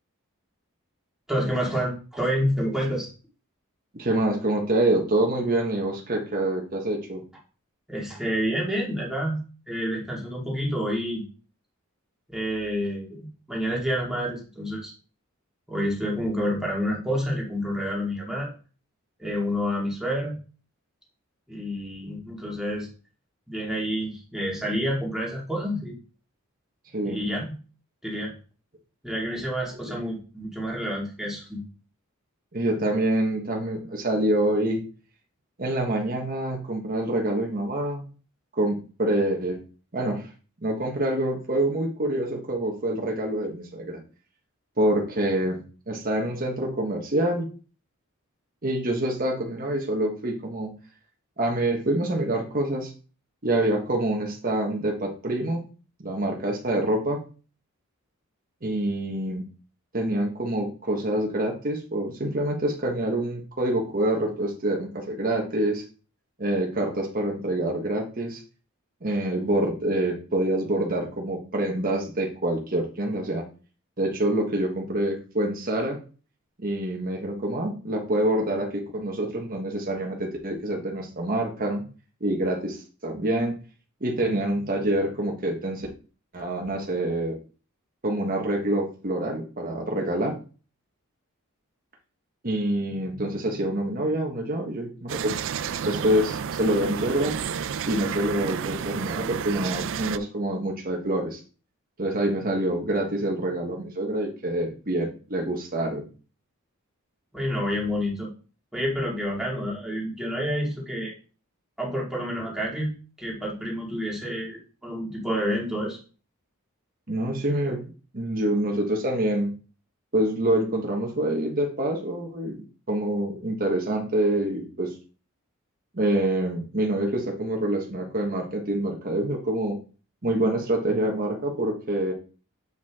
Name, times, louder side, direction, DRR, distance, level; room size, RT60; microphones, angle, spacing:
voice 1, 1.3-3.1 7.9-9.4 9.7-11.2 12.3-14.9 15.7-18.5 19.2-20.4 21.5-22.9 23.5-26.0 27.0-27.6 28.0-28.3 29.0-31.6 107.3-108.3 108.7-111.1 111.8-112.9 113.2-116.0, equal, ahead, -4 dB, 2.3 m, -28 dB
voice 2, 3.9-7.2 26.9-27.2 29.8-30.0 32.5-34.8 35.6-38.0 38.6-39.6 39.9-40.3 40.6-44.0 44.8-47.5 48.6-50.7 51.4-52.9 53.4-55.6 56.0-57.3 58.6-59.4 59.9-65.8 66.4-68.4 69.0-73.4 74.0-76.0 76.6-81.8 82.2-83.5 84.0-85.9 86.3-87.4 88.0-90.4 92.4-95.4 95.8-97.4 97.8-101.4 102.0-106.1 117.1-117.9 118.1-119.5 120.1-122.6 122.9-124.9 125.9-129.8 130.2-132.1, right 1 dB, 40° right, 1 dB, 1.3 m, -26 dB
sound 1, 95.1-100.2, right 7 dB, 60° right, 0.4 m, -31 dB
8.0 x 5.2 x 3.6 m, 0.36 s
head